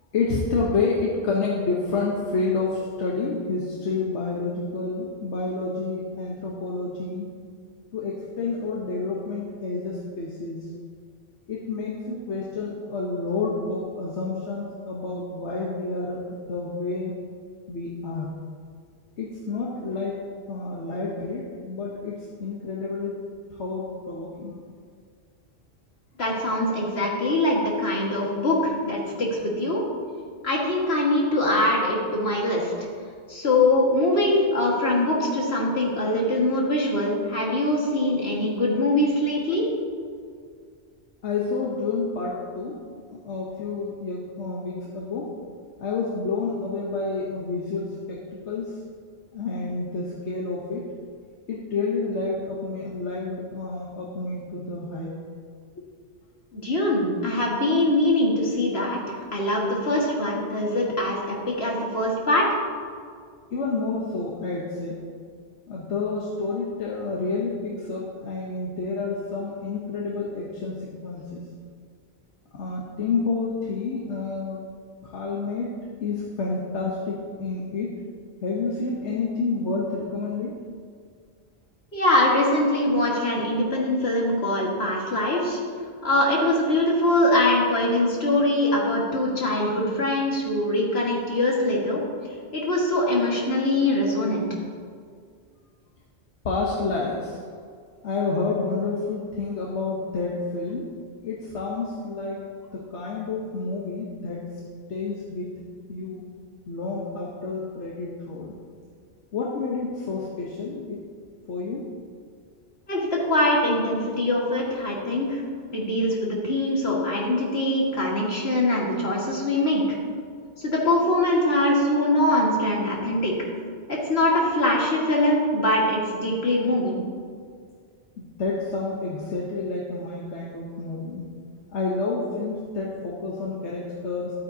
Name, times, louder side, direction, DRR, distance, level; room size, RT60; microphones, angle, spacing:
voice 1, 0.1-7.3 7.9-10.7 11.5-17.2 17.7-18.3 19.2-23.2 23.5-24.6 41.2-45.4 45.8-48.8 49.3-50.9 51.5-55.2 55.8-55.9 63.5-65.0 65.7-71.4 72.5-74.7 75.0-77.9 78.4-80.6 96.4-97.5 98.0-100.9 101.2-102.5 102.7-104.5 104.9-105.5 105.9-106.3 106.7-108.6 109.3-111.0 111.5-111.9 128.2-131.3 131.7-134.3, left 3 dB, 80° left, -3 dB, 1.3 m, -29 dB
voice 2, 26.2-29.8 30.4-32.7 33.3-39.7 56.5-62.5 81.9-85.6 86.0-92.0 92.5-94.4 112.9-115.4 115.7-120.0 120.6-123.4 123.9-127.0, left 1 dB, 65° left, -3 dB, 1.9 m, -23 dB
12.5 x 8.7 x 2.7 m, 2.1 s
omnidirectional pair, 1.2 m